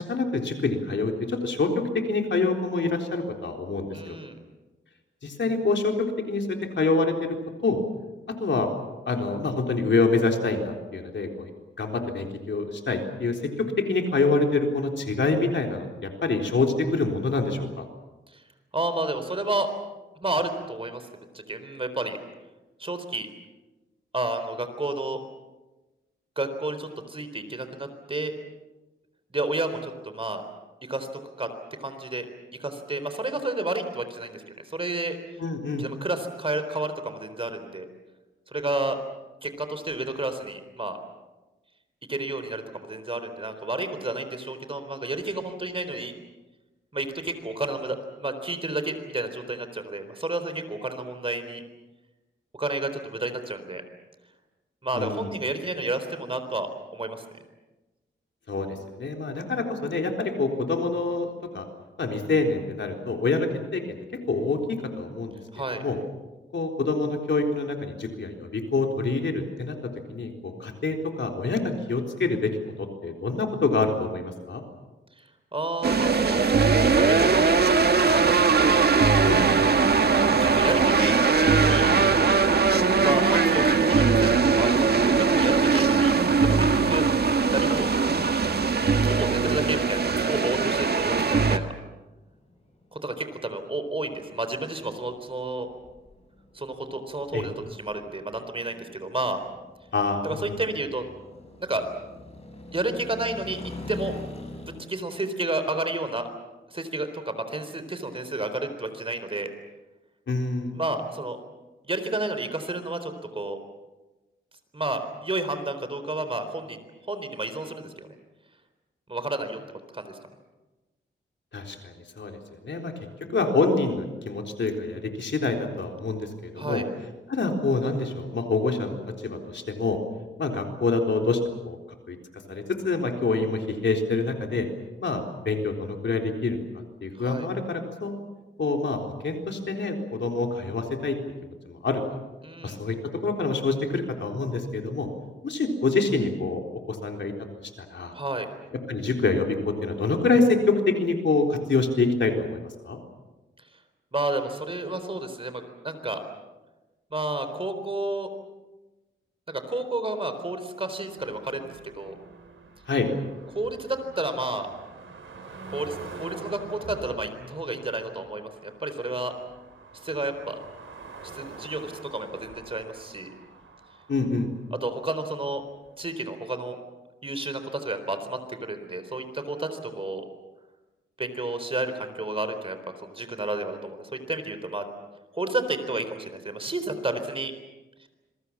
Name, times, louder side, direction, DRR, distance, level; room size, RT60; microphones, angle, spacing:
voice 1, 0.0-4.2 5.2-7.4 7.6-7.8 8.4-8.7 9.1-11.5 11.8-17.9 35.4-35.9 54.9-55.3 58.5-61.6 62.0-64.0 64.3-65.3 65.8-66.0 66.5-69.8 70.1-72.5 72.8-74.6 79.2-79.4 97.3-97.5 99.9-100.5 110.3-110.8 121.5-122.4 122.6-122.9 123.3-126.8 127.3-130.0 130.4-131.4 131.6-131.8 132.1-132.2 132.5-134.7 135.0-138.1 138.6-141.2 141.4-142.0 142.6-145.1 145.4-147.3 147.8-148.1 148.9-153.0 162.9-163.1 174.1-174.5, left 3 dB, 70° left, 3 dB, 3.9 m, -26 dB
voice 2, 3.9-4.4 18.3-18.4 18.7-19.7 20.2-21.1 21.5-22.2 22.8-23.3 24.1-25.2 26.4-28.3 29.3-30.4 30.8-31.1 31.4-31.5 31.8-32.3 32.6-35.2 35.8-37.9 38.5-39.0 39.4-41.0 42.1-46.1 46.9-51.6 52.6-53.8 54.8-57.2 65.5-65.8 75.2-77.5 78.1-78.8 80.3-81.1 81.6-81.9 83.0-86.1 86.4-87.0 87.5-87.9 89.0-91.7 92.9-95.7 96.5-99.4 100.2-101.0 101.7-101.8 102.7-103.6 103.9-104.2 104.9-106.3 106.7-109.5 110.7-111.4 111.8-113.6 114.7-116.8 117.1-118.1 119.1-119.6 119.9-120.2 126.6-126.8 137.2-137.5 142.4-142.8 148.1-148.5 154.1-156.2 157.1-158.3 159.5-162.2 163.5-164.7 165.7-169.3 170.0-170.6 171.3-173.3 174.8-175.6 176.0-176.8 177.2-180.3 181.2-182.8 183.0-184.9 185.3-187.5, right 2 dB, 30° right, 9 dB, 3.8 m, -31 dB
sound 1, 75.8-91.6, right 5 dB, 55° right, 1.5 m, -20 dB
sound 2, 92.0-104.8, left 2 dB, 30° left, 7.0 m, -45 dB
sound 3, 161.1-175.1 175.9-176.0, right 4 dB, 90° right, 3.8 m, -45 dB
27.0 x 22.5 x 7.4 m, 1.1 s
wide cardioid pair, 90°, 20 cm